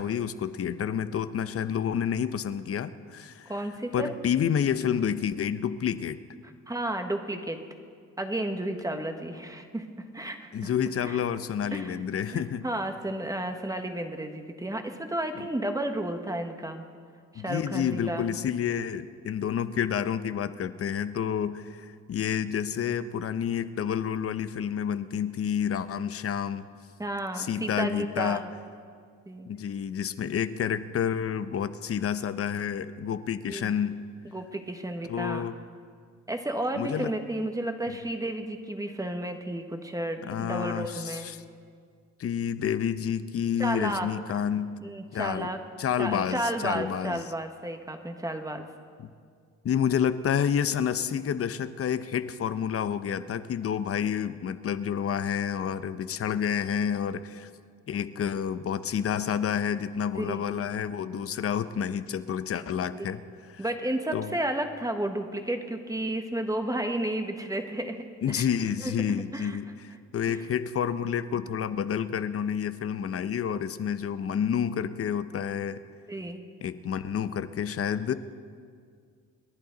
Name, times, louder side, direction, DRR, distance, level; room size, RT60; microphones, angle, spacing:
voice 1, 0.0-3.5 3.9-6.2 10.5-12.6 15.4-15.5 17.3-26.7 27.4-28.4 29.5-34.0 35.0-35.6 36.7-37.1 40.3-41.4 42.2-44.7 45.1-45.5 45.8-47.2 49.0-49.1 49.6-57.5 57.9-63.2 63.5-63.6 64.1-64.3 68.2-75.8 76.6-78.1, left 8 dB, 50° left, 13 dB, 0.7 m, -29 dB
voice 2, 3.4-4.1 6.7-7.6 8.2-10.7 11.0-11.2 11.7-12.0 12.3-16.9 17.3-18.3 27.0-28.5 29.3-29.5 33.4-33.7 34.3-35.5 36.3-41.3 43.6-44.4 44.8-45.6 46.0-48.6 60.1-60.4 63.0-63.1 63.6-68.5 68.8-68.9 69.3-69.6 70.3-70.4 76.1-76.4, right 1 dB, 10° right, 5 dB, 1.4 m, -32 dB
28.0 x 11.0 x 4.0 m, 2.1 s
cardioid pair, 90°, 30 cm